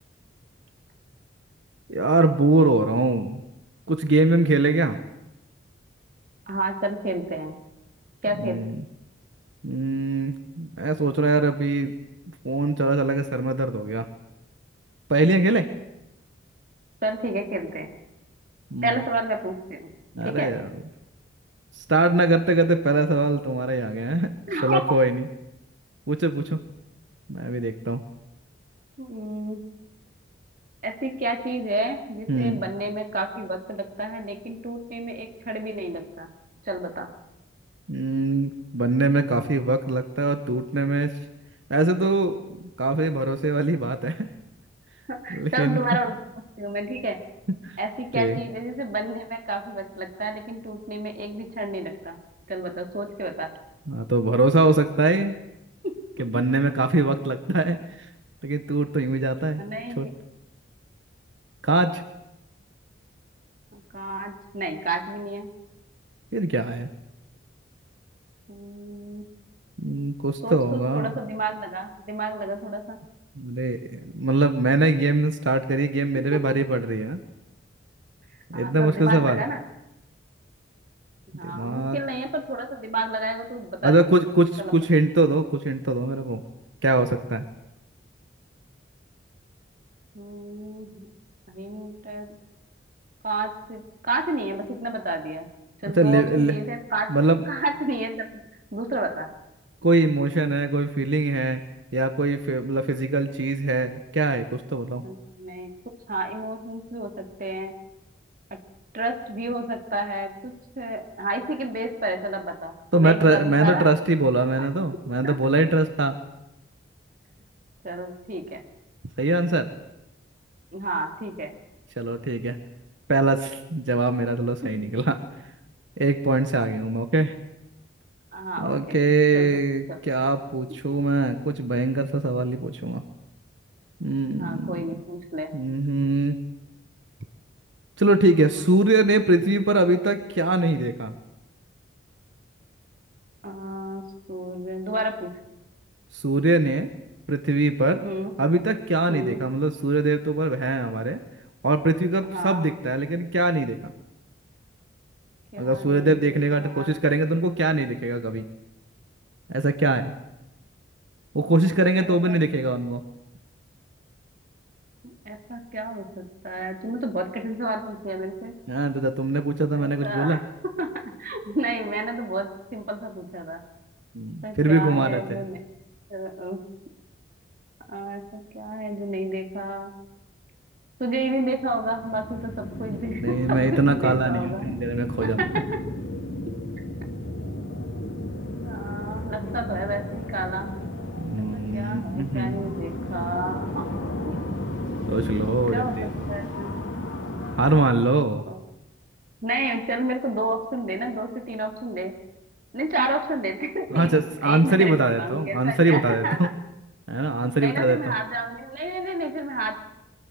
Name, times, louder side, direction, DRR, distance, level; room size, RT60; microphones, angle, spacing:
voice 1, 1.9-3.4 3.9-5.0 8.4-8.8 9.6-11.9 12.4-14.1 15.1-15.7 18.7-19.0 20.1-20.7 21.8-24.3 24.6-25.3 26.1-26.6 27.3-28.0 32.3-32.6 37.9-41.1 41.7-44.3 45.3-45.8 47.6-47.7 48.1-48.4 53.9-55.4 56.2-58.1 58.4-59.6 60.0-60.1 61.6-62.0 66.3-66.9 69.8-71.1 73.3-77.2 78.5-79.4 81.4-82.0 83.8-86.4 86.8-87.4 95.9-96.6 97.1-97.4 99.8-101.6 101.9-105.0 112.9-116.1 119.2-119.7 122.0-122.6 123.1-125.2 126.0-127.3 128.6-133.0 134.0-134.9 135.5-136.4 138.0-141.1 146.1-146.9 147.3-148.0 148.4-151.2 151.6-153.9 155.6-158.4 159.5-160.1 161.3-163.0 168.7-170.4 174.1-175.4 182.9-185.4 191.2-192.7 195.1-196.1 197.6-198.4 203.9-206.5 207.1-208.1, right 2 dB, 85° right, 10 dB, 1.3 m, -22 dB
voice 2, 6.5-7.6 8.2-8.6 17.0-17.9 18.8-19.9 20.2-20.5 24.5-24.8 29.0-29.6 30.8-36.3 36.6-37.1 45.1-46.2 46.6-47.2 47.8-52.2 52.5-53.5 55.8-56.0 56.3-56.4 59.6-60.1 63.7-65.5 68.5-69.2 70.4-73.0 76.3-76.4 78.5-79.6 81.3-84.0 84.6-84.8 90.1-91.1 91.5-92.4 93.2-93.8 94.1-95.5 95.8-97.1 97.5-98.4 98.7-99.3 105.0-105.7 106.1-107.7 108.9-113.9 115.2-115.4 117.8-118.6 120.7-121.5 124.6-124.9 128.3-129.0 129.3-129.5 129.9-130.0 134.3-135.5 143.4-144.0 144.3-145.3 147.9-148.3 149.1-149.4 152.2-152.6 155.5-156.9 162.0-162.4 165.0-168.5 169.8-170.4 170.8-173.6 174.4-175.6 176.1-176.6 177.9-179.9 181.0-184.6 185.2-185.8 188.6-190.7 191.5-194.2 195.2-196.7 198.5-198.6 199.4-202.1 202.7-206.5 207.6-209.7, right 2 dB, 45° right, 5 dB, 2.8 m, -30 dB
sound 1, 181.4-197.9, left 1 dB, 90° left, 3.7 m, -33 dB
24.0 x 21.0 x 7.7 m, 0.88 s
head